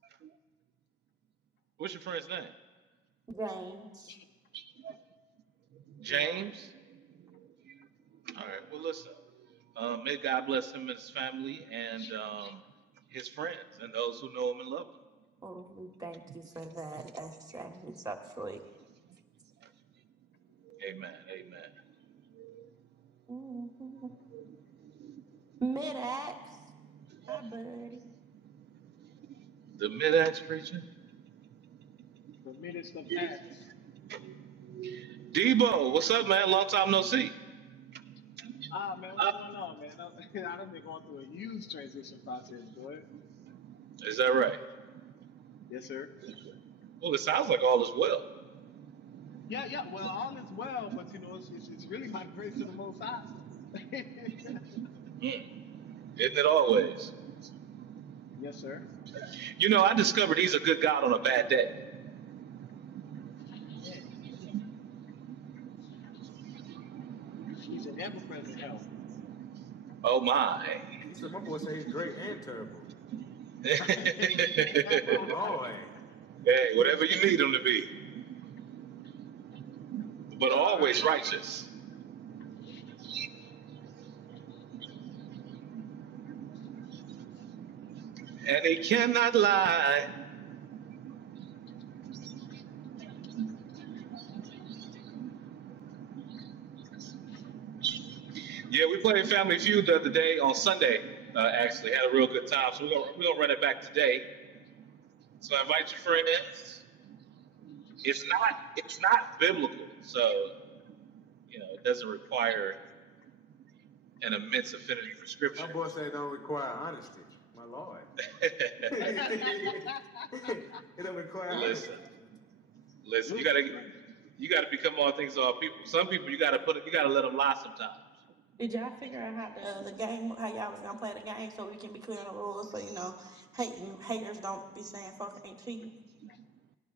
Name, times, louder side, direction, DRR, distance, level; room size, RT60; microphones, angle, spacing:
voice 1, 1.8-2.5 4.5-4.9 6.0-6.7 8.3-9.1 9.8-12.6 13.1-14.8 20.7-21.7 22.4-22.7 24.3-24.4 25.0-25.2 27.2-27.4 29.7-30.8 32.3-32.4 33.1-33.2 34.1-37.3 37.9-38.0 38.3-38.7 39.2-39.3 43.5-44.6 46.2-46.3 46.6-46.7 47.0-48.2 48.6-49.5 51.6-51.7 52.6-52.7 53.7-53.8 54.5-58.7 59.1-68.1 68.6-71.6 72.8-75.6 76.2-104.3 105.4-107.2 107.6-108.6 108.9-110.5 110.9-111.0 111.5-112.8 114.2-115.7 118.2-119.1 119.5-119.6 121.5-122.0 123.1-123.7 124.4-128.0, right 8 dB, 60° right, 9 dB, 0.4 m, -31 dB
voice 2, 3.3-4.2 6.1-6.5 15.4-18.6 23.3-24.1 25.6-26.6 27.3-28.0 37.0-37.2 128.6-135.9, right 3 dB, 20° right, 3 dB, 1.2 m, -39 dB
voice 3, 11.9-12.6 29.9-30.0 32.4-33.7 38.7-43.1 45.7-46.1 49.5-53.3 53.7-54.9 58.4-58.9 60.8-61.0 63.4-64.1 65.8-66.1 67.5-68.8 69.9-70.0 72.0-72.1 73.8-75.5 76.6-77.2 80.4-80.9 82.6-82.8 84.3-84.6 86.5-86.8 97.3-97.5 107.9-108.0 108.4-108.5 119.0-120.8 123.2-123.9 132.2-132.3 136.2-136.4, left 6 dB, 60° left, 9 dB, 0.5 m, -41 dB
voice 4, 71.1-72.9 75.0-75.9 115.5-117.3 117.5-118.1 118.9-119.7 120.3-120.6 121.0-121.9 122.2-122.3, left 2 dB, 20° left, 5 dB, 1.0 m, -38 dB
18.0 x 10.5 x 2.4 m, 1.3 s
cardioid pair, 90°, 20 cm